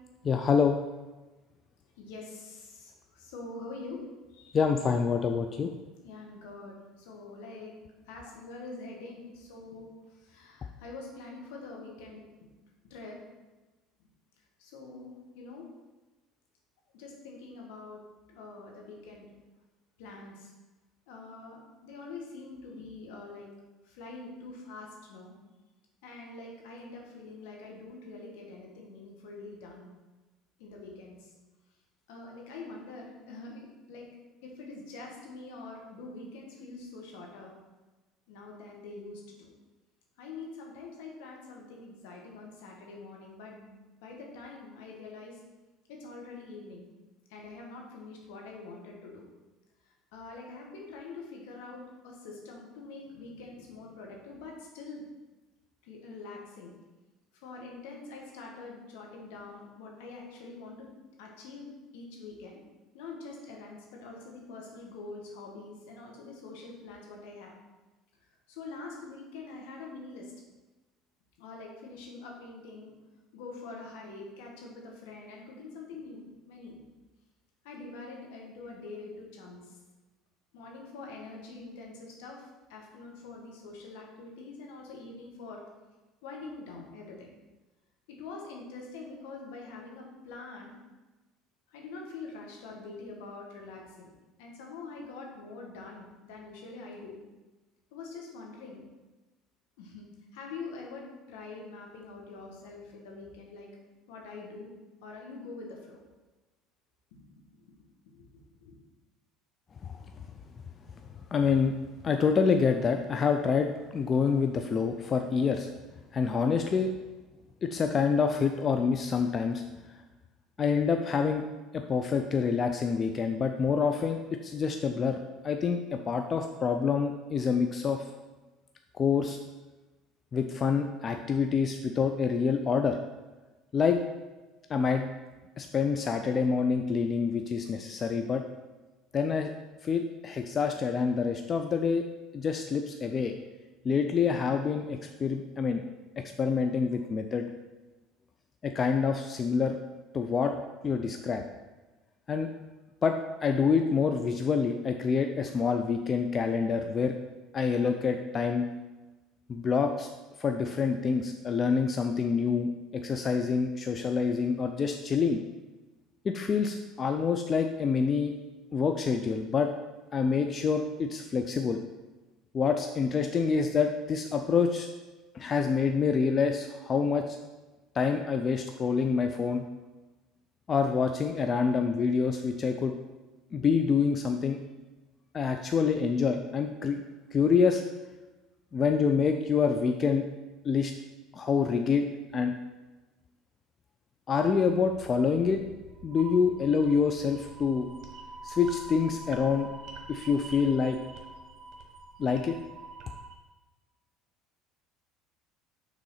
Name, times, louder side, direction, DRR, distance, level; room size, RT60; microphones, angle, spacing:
voice 1, 0.2-0.8 4.5-5.7 111.3-111.7 112.0-115.7 116.1-116.9 117.6-119.6 120.6-121.4 121.7-128.0 129.0-129.4 130.3-133.0 133.7-134.0 134.7-135.1 135.6-138.4 139.1-139.5 139.8-142.0 142.3-143.3 143.8-145.8 146.2-147.4 148.6-149.8 150.1-150.6 150.8-151.4 152.3-152.5 153.0-157.2 157.5-158.6 159.5-160.1 160.4-165.4 166.2-168.3 168.7-169.7 170.1-171.8 172.5-174.9 175.3-177.4 178.0-179.6 180.7-182.9 183.5-184.6 185.3-187.0 187.3-187.8 188.7-190.2 190.6-190.9 191.3-192.5 194.3-195.6 196.0-197.9 198.4-199.7 200.1-201.0 202.2-202.6, left 5 dB, 40° left, 5 dB, 0.5 m, -27 dB
voice 2, 2.0-4.0 4.3-4.6 6.0-7.7 8.1-12.2 12.9-13.2 14.6-15.7 16.9-18.0 18.3-19.3 20.0-20.5 21.1-23.5 23.8-25.3 26.0-29.9 30.6-31.3 32.1-34.1 34.4-37.5 38.3-39.5 40.2-45.4 45.9-46.9 47.3-49.2 49.8-55.0 55.8-56.7 57.4-60.9 61.2-62.6 62.9-67.5 68.5-70.3 71.4-72.9 73.3-76.8 77.6-79.7 80.5-85.6 86.2-87.3 88.1-90.8 91.7-94.1 94.4-97.1 97.9-98.9 99.8-103.7 104.1-104.7 105.0-106.0 107.5-107.6 108.1-108.8, left 3 dB, 75° left, 0 dB, 1.5 m, -45 dB
scaryscape liquidmistery, 194.5-203.3, right 2 dB, 55° right, 1.2 m, -46 dB
6.1 x 3.8 x 5.7 m, 1.1 s
hypercardioid pair, 75°, 0 cm